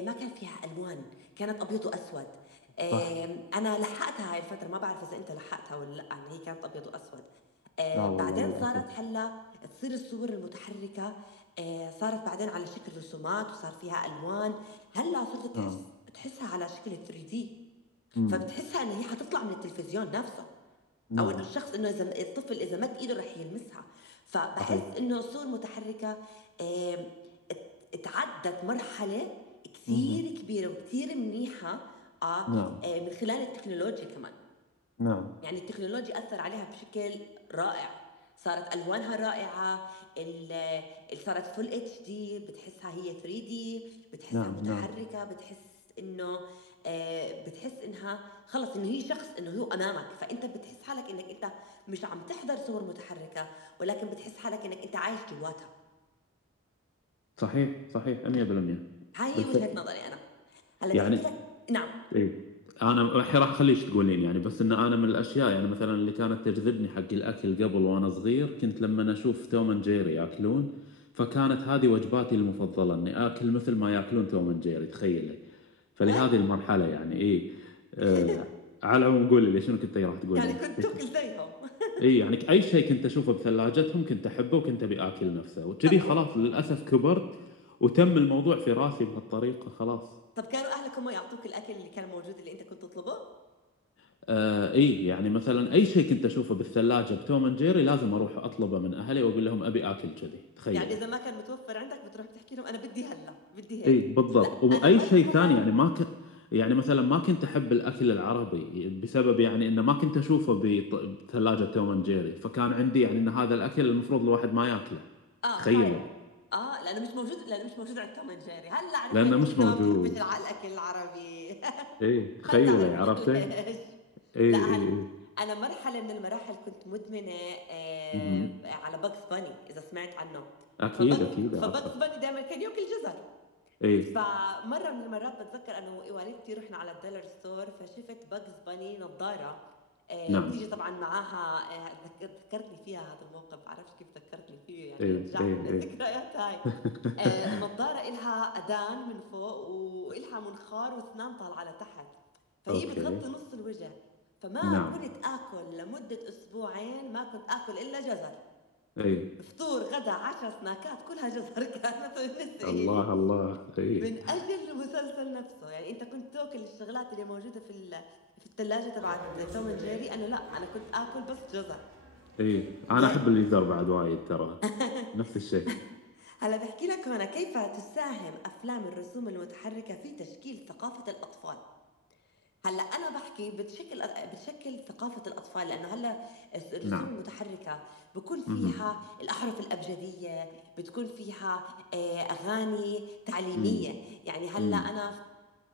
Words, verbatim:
ما كان فيها ألوان، كانت أبيض وأسود. أنا لحقتها هاي الفترة، ما بعرف إذا أنت لحقتها ولا لأ، يعني هي كانت أبيض وأسود. بعدين صارت هلا تصير الصور المتحركة، صارت بعدين على شكل رسومات وصار فيها ألوان. هلا صرت تحس تحسها على شكل ثري دي، فبتحسها إن هي حتطلع من التلفزيون نفسه، أو إنه الشخص إنه إذا الطفل إذا مد إيده رح يلمسها. فبحس إنه الصور المتحركة اتعدت مرحلة كثير كبيرة وكثير منيحة آه من خلال التكنولوجيا كمان. نعم. يعني التكنولوجيا أثر عليها بشكل رائع، صارت ألوانها رائعة، اللي صارت فول اتش دي، بتحسها هي ثري دي، بتحسها نعم. متحركة، نعم. بتحس إنه آه بتحس إنها خلص إنه هي شخص، إنه هو أمامك، فأنت بتحس حالك إنك أنت مش عم تحضر صور متحركة، ولكن بتحس حالك إنك أنت عايش جواتها. صحيح صحيح مية بالمية. هاي وجهة نظري أنا. هلا يعني نعم. إيه. أنا راح راح أخليش تقولين يعني، بس إن أنا من الأشياء يعني مثلاً اللي كانت تجذبني حق الأكل قبل وأنا صغير، كنت لما أشوف توم اند جيري يأكلون، فكانت هذه وجباتي المفضلة، إني آكل مثل ما يأكلون توم اند جيري، تخيلي. فلهذه المرحلة يعني إيه آه على العموم قولي لي شنو كنت راح تقولين؟ يعني كنت تاكل زيهم. إيه يعني أي شيء كنت أشوفه بثلاجتهم كنت أحبه وكنت أبي آكل نفسه، وكذي خلاص للأسف كبرت وتم الموضوع في راسي بهالطريقة خلاص. طب كانوا أهلكم ما يعطوك الأكل اللي كان موجود اللي أنت كنت تطلبه؟ آه إيه يعني مثلاً أي شيء كنت أشوفه بالثلاجة بتوم اند جيري لازم أروح أطلبه من أهلي وأقول لهم أبي آكل كذي، تخيل. يعني إذا ما كان متوفر عندك بتروح تحكي لهم أنا بدي هلا بدي هيك. إيه بالضبط. وأي شيء ثاني يعني ما كنت يعني مثلاً ما كنت أحب الأكل العربي بسبب يعني إنه ما كنت أشوفه بثلاجة توم اند جيري، فكان عندي يعني إن هذا الأكل المفروض الواحد ما يأكله. آه تخيل. اه لانه مش موجود لانه مش موجود عند توم اند جيري. هلا لانه مش موجود على الاكل العربي. ايه تخيلي عرفتي؟ ايه لا إيه. انا مرحله من المراحل كنت مدمنه آه على باكس باني، اذا سمعت عنه. اكيد فبك اكيد. فباكس باني دائما كان ياكل جزر. ايه فمره من المرات بتذكر انا ووالدتي رحنا على الدولار ستور، فشفت باكس باني نظاره آه نعم. بتيجي طبعا معاها آه ذكرتني فيها هذا الموقف، بعرفش كيف ذكرتني فيه يعني رجعت إيه إيه الذكريات هاي. آه النظاره إلها أذان من فوق وإلها منخار واسنان طالعه لتحت، فهي بتغطي نص الوجه، فما نعم. كنت اكل لمده اسبوعين، ما كنت اكل الا جزر. اي فطور غدا عشاء سناكات كلها جزر كانت بالنسبه لي. الله الله. اي من اجل المسلسل نفسه، يعني انت كنت تاكل الشغلات اللي موجوده في في الثلاجه تبعت توم اند جيري، انا لا، انا كنت اكل بس جزر. اي انا احب الليزر بعد وايد ترى. نفس الشيء. هلا بحكي لك هنا كيف تساهم افلام الرسوم المتحركه في تشكيل ثقافه الاطفال. هلا انا بحكي بتشكل بتشكل ثقافه الاطفال، لانه هلا الرسوم نعم. المتحركه بكون فيها م- الاحرف الابجديه، بتكون فيها اغاني تعليميه. م- يعني هلا م- انا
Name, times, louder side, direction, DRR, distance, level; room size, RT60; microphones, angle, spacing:
voice 1, 0.0-7.2 7.8-9.3 9.8-15.7 16.1-17.5 18.3-20.4 21.2-27.1 28.0-29.3 29.8-31.8 32.2-32.5 32.8-34.3 35.4-37.2 37.5-37.9 38.4-43.8 44.2-45.6 46.0-48.2 48.5-51.5 51.9-55.7 59.1-60.2 60.5-61.3 61.7-61.9 76.0-76.3 78.0-78.4 80.3-81.9 86.0-86.1 90.4-92.6 92.9-93.2 100.7-103.9 104.4-105.6 115.4-116.0 116.5-119.7 120.1-121.8 122.5-122.9 123.2-123.8 124.5-124.8 125.4-130.4 131.0-131.2 131.6-133.2 134.1-137.9 138.2-139.6 140.1-143.8 144.3-146.6 147.2-152.1 152.6-153.9 154.4-158.3 159.6-163.0 164.0-168.0 168.6-171.8 172.9-173.2 174.6-175.1 175.7-175.8 176.2-181.2 181.4-181.6 182.6-190.5 190.9-195.2, left 3 dB, 55° left, 8 dB, 1.1 m, -35 dB
voice 2, 7.9-8.5 15.6-15.8 18.2-18.4 21.1-21.3 24.6-24.8 29.9-30.2 32.5-32.8 35.0-35.3 44.3-44.9 57.4-58.8 59.4-59.6 60.9-61.2 62.1-62.3 62.8-70.7 71.1-75.4 76.0-78.4 78.8-80.5 82.0-87.3 87.8-90.0 94.3-100.9 103.8-106.1 106.5-115.0 115.6-116.0 119.1-120.2 122.0-123.5 124.3-125.0 128.1-128.5 130.8-131.7 133.8-134.1 140.3-140.6 145.0-145.8 146.6-146.7 147.0-147.6 152.7-153.2 154.6-155.0 159.0-159.3 162.6-164.1 172.4-174.6 175.1-175.7 186.8-187.1 188.5-188.7 193.6-193.8 194.6-194.8, left 4 dB, 70° left, 8 dB, 0.5 m, -26 dB
sound 1, 169.0-174.2, equal, 80° right, 3.1 m, -47 dB
18.0 x 7.2 x 6.1 m, 1.2 s
head